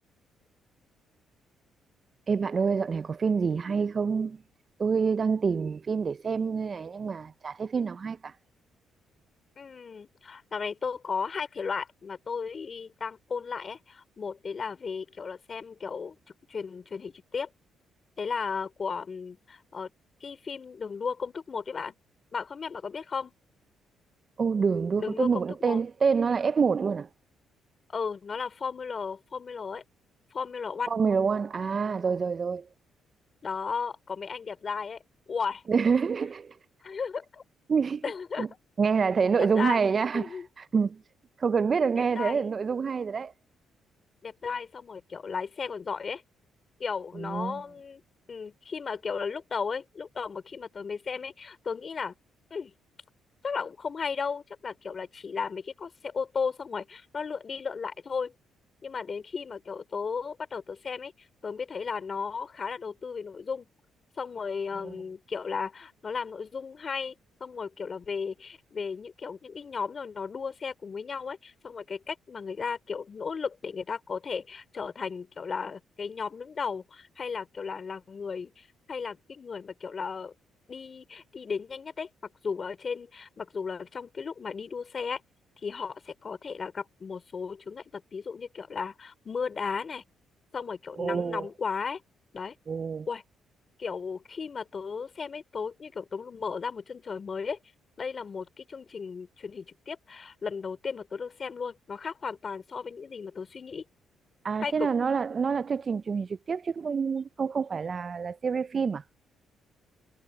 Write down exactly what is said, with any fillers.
Ê bạn ơi, dạo này có phim gì hay không? Tôi đang tìm phim để xem đây này nhưng mà chả thấy phim nào hay cả. Ừm, Dạo này tôi có hai thể loại mà tôi đang ôn lại ấy. Một đấy là về kiểu là xem kiểu trực truyền truyền hình trực tiếp. Đấy là của ừm, ờ, cái phim Đường đua công thức một đấy bạn. Bạn không biết bạn có biết không? Ô, đường đua công Đường thức đua một, công thức một. tên tên nó là ép một luôn à? Ừ, nó là Formula Formula ấy. Formula One. Formula One à, rồi rồi rồi. Đó, có mấy anh đẹp trai ấy. Uầy, Nghe là thấy nội đẹp dung trai, hay nhá. Không cần biết được, đẹp nghe thế là trai, nội dung hay rồi đấy. đẹp trai xong rồi kiểu lái xe còn giỏi ấy. Kiểu nó À, ừ, khi mà kiểu là lúc đầu ấy lúc đầu mà khi mà tôi mới xem ấy, tôi nghĩ là ừ, chắc là cũng không hay đâu, chắc là kiểu là chỉ là mấy cái con xe ô tô xong rồi nó lượn đi lượn lại thôi. Nhưng mà đến khi mà kiểu tớ bắt đầu tớ xem ấy, tớ mới thấy là nó khá là đầu tư về nội dung. Xong rồi ừm, kiểu là nó làm nội dung hay, xong rồi kiểu là về về những kiểu những cái nhóm rồi nó đua xe cùng với nhau ấy, xong rồi cái cách mà người ta kiểu nỗ lực để người ta có thể trở thành kiểu là cái nhóm đứng đầu, hay là kiểu là là người, hay là cái người mà kiểu là đi đi đến nhanh nhất ấy, mặc dù ở trên mặc dù là trong cái lúc mà đi đua xe ấy thì họ sẽ có thể là gặp một số chướng ngại vật, ví dụ như kiểu là mưa đá này, xong rồi kiểu ồ, nắng nóng quá ấy. Đấy. ồ. Uầy, kiểu khi mà tớ xem ấy, tớ như kiểu tớ mở ra một chân trời mới ấy. Đây là một cái chương trình truyền hình trực tiếp lần đầu tiên mà tớ được xem luôn, nó khác hoàn toàn so với những gì mà tớ suy nghĩ. À, Hay thế là cực. nó là nó là chương trình truyền hình trực tiếp chứ không không không phải là là series phim à?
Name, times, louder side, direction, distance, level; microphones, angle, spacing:
voice 1, 2.3-4.4 4.8-8.4 24.4-27.1 30.9-32.7 35.7-36.6 37.7-38.0 38.4-38.5 38.8-41.0 41.4-43.3 47.1-47.6 64.8-64.9 91.0-91.5 92.7-93.1 104.4-109.0, right 5 dB, 40° right, 0.3 m, -27 dB
voice 2, 9.6-16.2 16.5-17.5 18.2-19.9 20.2-21.9 22.3-23.3 25.0-25.8 27.9-29.8 30.3-30.9 33.4-35.0 35.3-35.6 36.8-37.4 38.0-38.5 39.5-39.8 40.1-40.5 42.1-42.5 44.2-46.2 46.8-48.0 48.3-52.1 52.5-52.7 53.4-58.3 58.8-61.1 61.4-63.7 64.2-80.3 80.7-85.2 85.6-90.0 90.5-92.0 92.3-92.6 93.1-93.2 93.8-97.6 98.0-103.8 104.6-104.9, left 5 dB, 40° left, 4.5 m, -35 dB
cardioid pair, 90°, 0 cm